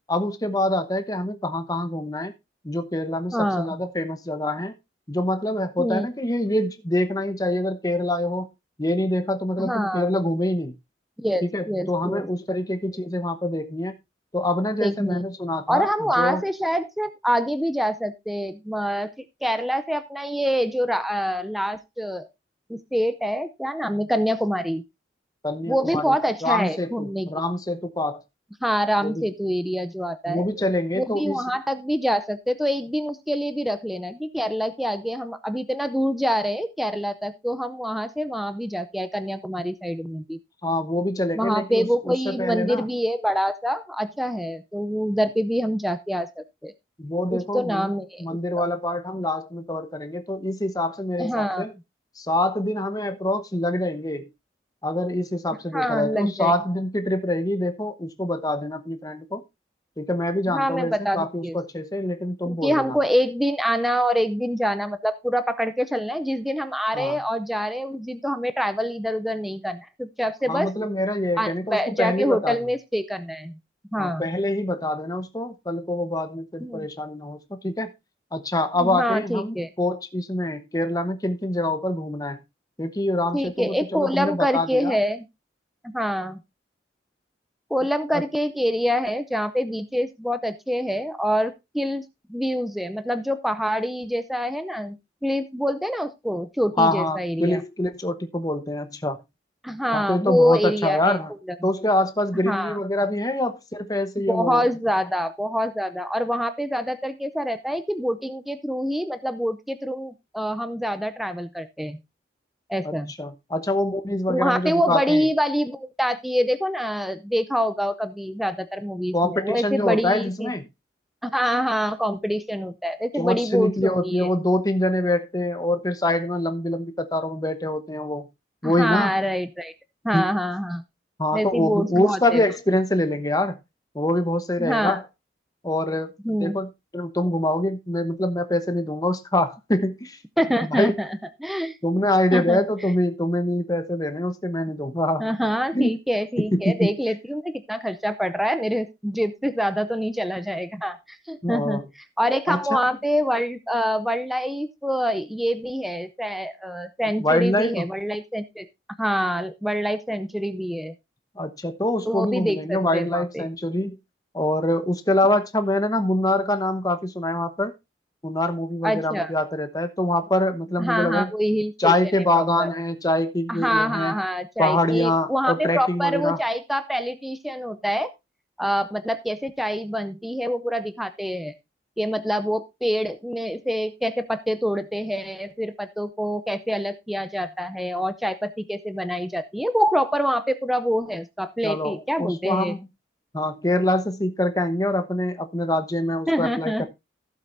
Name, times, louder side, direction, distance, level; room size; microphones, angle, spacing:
voice 1, 0.1-2.3 2.6-4.7 5.1-8.5 8.8-10.7 11.4-13.9 14.3-16.4 25.4-26.2 26.4-28.2 29.0-29.2 30.3-31.4 40.6-42.8 47.0-47.9 48.2-51.7 52.2-54.2 54.8-59.4 60.0-63.0 66.9-67.2 70.5-72.6 74.0-77.9 78.3-82.4 82.8-85.0 88.1-88.2 96.8-99.2 99.9-101.3 101.6-104.7 112.8-115.3 119.1-120.7 123.1-128.3 128.6-129.2 130.1-130.3 131.2-133.6 133.9-135.0 135.6-136.1 136.4-140.2 140.6-140.9 141.8-145.3 145.7-146.0 146.4-146.9 151.4-151.8 152.5-152.8 157.2-157.8 161.4-164.0 164.3-167.7 168.2-171.3 171.8-174.1 174.6-176.4 191.6-192.8 193.3-196.9, left 1 dB, 20° left, 1.0 m, -25 dB
voice 2, 3.3-3.7 5.8-6.1 9.6-10.1 11.2-12.3 14.8-15.2 15.7-22.3 22.7-24.8 25.7-27.3 28.6-30.5 31.0-40.4 41.4-46.7 47.3-48.7 51.2-51.7 55.7-56.5 60.5-61.6 62.5-70.7 71.4-73.6 73.9-74.2 76.6-76.9 78.8-79.7 83.3-85.3 85.8-86.4 87.7-92.0 92.3-95.0 95.2-97.6 99.6-101.2 101.5-101.7 102.5-102.8 104.3-112.0 112.7-113.1 114.3-120.5 121.2-124.3 128.6-129.7 130.0-130.8 131.3-132.4 134.6-135.0 136.2-136.6 140.4-141.8 142.3-142.6 145.2-151.8 152.2-158.7 159.0-160.9 162.1-163.5 168.8-169.3 170.8-171.9 172.4-172.7 173.5-178.1 178.6-181.5 182.0-192.8 196.3-196.9, equal, ahead, 0.5 m, -25 dB
15.0 x 7.8 x 2.6 m
head